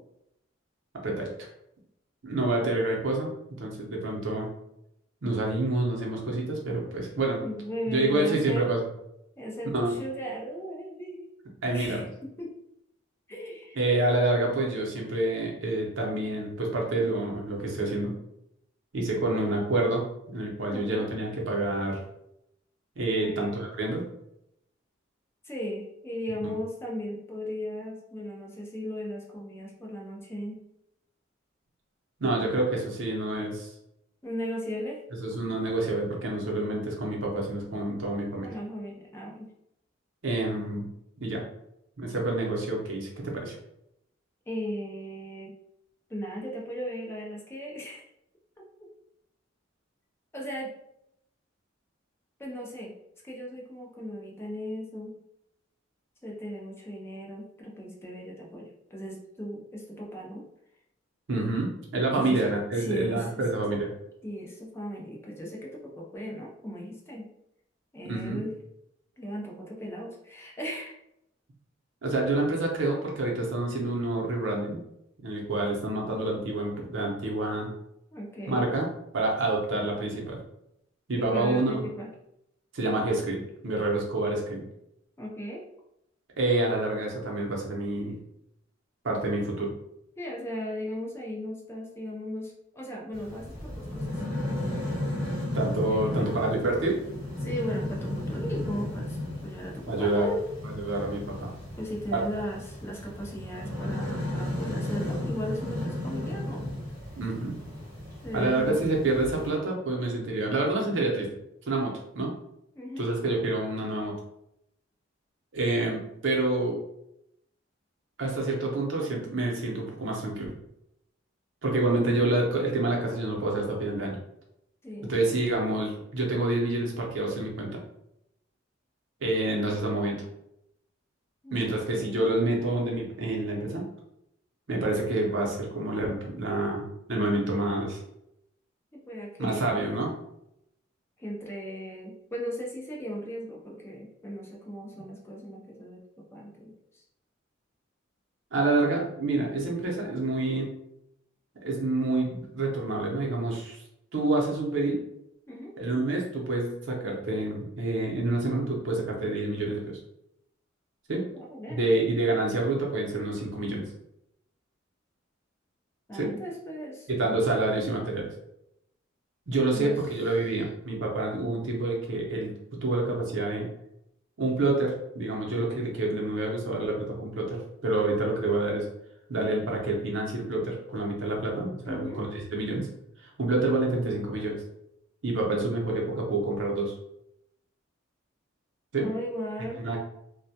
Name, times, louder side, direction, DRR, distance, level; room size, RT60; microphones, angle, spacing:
voice 1, 0.9-1.3 2.2-3.3 3.6-4.5 5.2-7.4 7.9-8.8 9.7-9.9 11.6-12.0 13.8-18.1 18.9-22.0 23.0-24.0 32.2-33.7 35.2-38.5 40.2-40.9 41.2-41.4 42.0-43.6 61.3-63.9 68.1-68.4 72.0-74.8 75.2-77.7 78.5-78.9 79.1-80.4 81.1-81.8 82.7-84.6 86.4-88.2 89.0-89.7 95.5-97.0 99.9-100.3 100.6-101.5 102.1-102.2 107.2-107.6 108.3-111.3 111.7-112.3 113.0-114.2 115.5-116.8 118.2-120.5 121.6-124.2 125.1-127.8 129.2-130.2 131.5-133.9 134.7-138.0 139.4-140.1 144.9-145.0 148.5-150.7 151.6-153.8 154.1-155.0 155.8-160.0 161.1-161.2 161.7-163.9 166.1-166.4 167.1-168.3 169.5-172.5 172.8-173.7 174.4-178.9 179.3-182.9 183.2-184.6 185.2-186.9 188.9-189.1 189.8-190.0, right 2 dB, 65° right, -1 dB, 0.6 m, -28 dB
voice 2, 7.4-8.7 9.4-11.4 11.7-12.5 13.3-13.8 20.7-21.1 23.2-23.6 25.4-30.6 34.2-35.0 38.4-39.5 44.5-45.5 46.1-48.0 50.3-50.7 52.4-52.9 53.2-55.1 56.2-60.5 62.1-63.4 64.2-67.3 67.9-68.5 69.2-71.0 78.1-78.7 81.2-82.1 85.2-85.7 90.2-94.1 95.9-96.5 97.4-100.4 101.8-106.6 108.2-108.8 112.7-113.1 124.8-125.1 131.4-132.2 138.9-139.8 141.2-147.0 155.5-155.8 161.3-162.0 166.1-167.1 169.7-170.0 181.8-182.2 189.0-190.0, equal, 15° left, -2 dB, 0.4 m, -37 dB
sound 1, 93.1-109.5, left 1 dB, 15° right, 1.2 m, -34 dB
2.1 x 2.1 x 2.7 m, 0.79 s
head